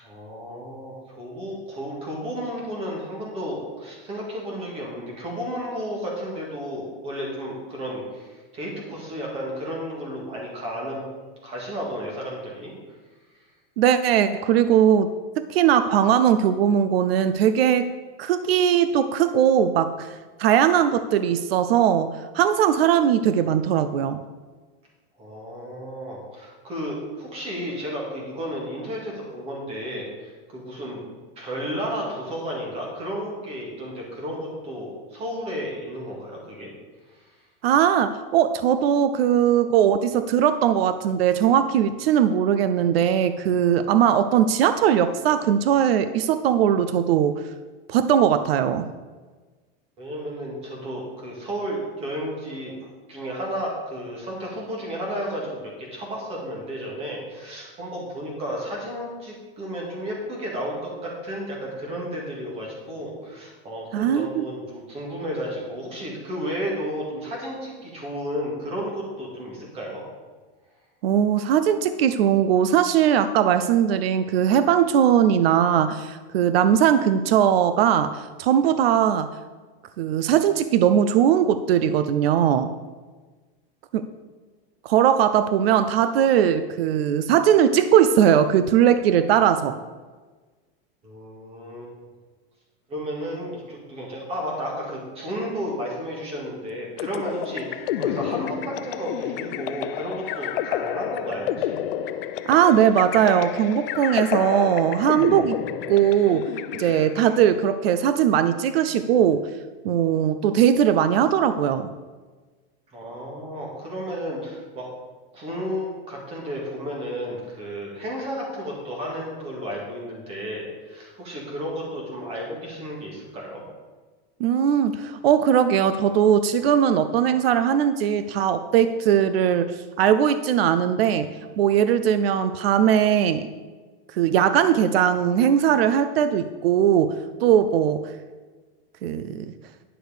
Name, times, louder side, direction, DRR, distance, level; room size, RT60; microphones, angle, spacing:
voice 1, 0.0-11.0 11.4-12.7 25.2-31.0 31.4-36.7 37.2-37.3 50.0-70.0 91.0-91.9 92.9-102.2 112.9-114.9 115.3-123.6, equal, 20° right, -2 dB, 2.0 m, -33 dB
voice 2, 13.8-15.1 15.4-17.9 18.2-24.2 37.6-47.4 47.9-48.9 63.9-64.4 71.0-79.3 80.0-82.7 83.9-84.0 84.8-89.8 102.5-105.6 105.9-109.5 109.8-111.9 124.4-131.3 131.6-133.5 134.1-138.0 139.0-139.4, right 9 dB, 85° right, 11 dB, 0.6 m, -20 dB
sound 1, 97.0-107.4, left 11 dB, 70° left, 0.6 m, -30 dB
10.0 x 6.3 x 5.0 m, 1.4 s
supercardioid pair, 180°, 29 cm